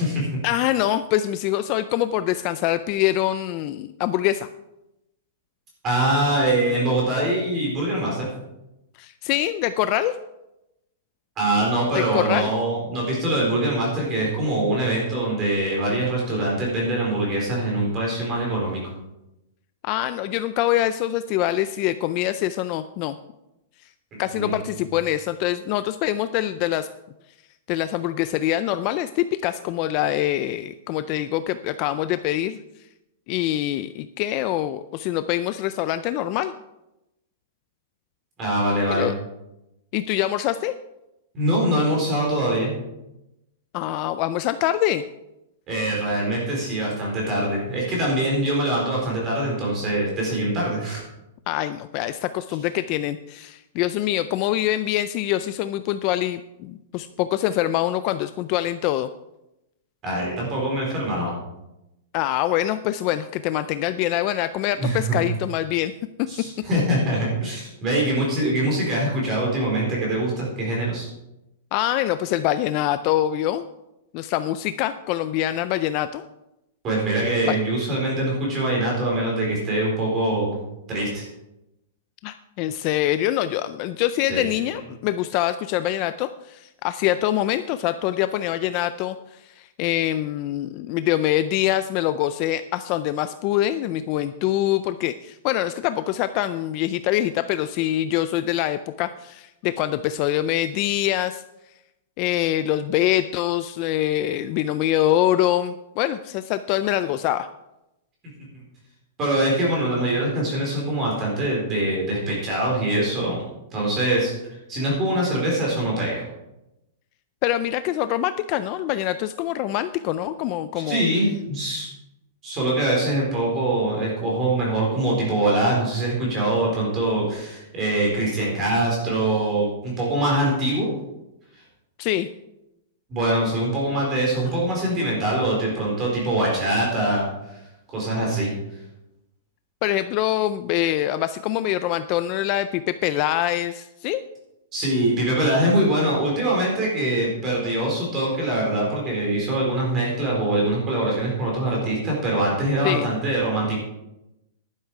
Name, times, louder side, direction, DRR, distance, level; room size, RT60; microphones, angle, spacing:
voice 1, 0.4-4.5 9.0-10.2 11.9-12.5 19.8-23.2 24.2-26.9 27.7-32.6 33.3-36.5 38.9-39.1 39.9-40.7 43.7-45.0 51.5-59.1 62.1-65.9 71.7-73.7 74.1-76.2 77.5-77.6 82.2-101.4 102.2-107.5 117.4-121.0 132.0-132.3 139.8-144.2 152.8-153.1, left 13 dB, 30° left, 12 dB, 0.3 m, -24 dB
voice 2, 5.8-8.3 11.4-18.8 24.3-24.7 38.4-39.1 41.3-42.7 45.7-51.0 60.0-61.4 64.8-65.2 66.3-71.1 76.8-80.6 80.9-81.2 84.3-84.5 109.2-113.4 113.7-114.3 114.7-116.2 120.7-121.9 122.4-130.9 133.1-137.6 137.9-138.8 144.7-153.8, right 1 dB, 20° right, -3 dB, 4.4 m, -23 dB
11.5 x 9.9 x 4.9 m, 0.90 s
supercardioid pair, 180°, 0 cm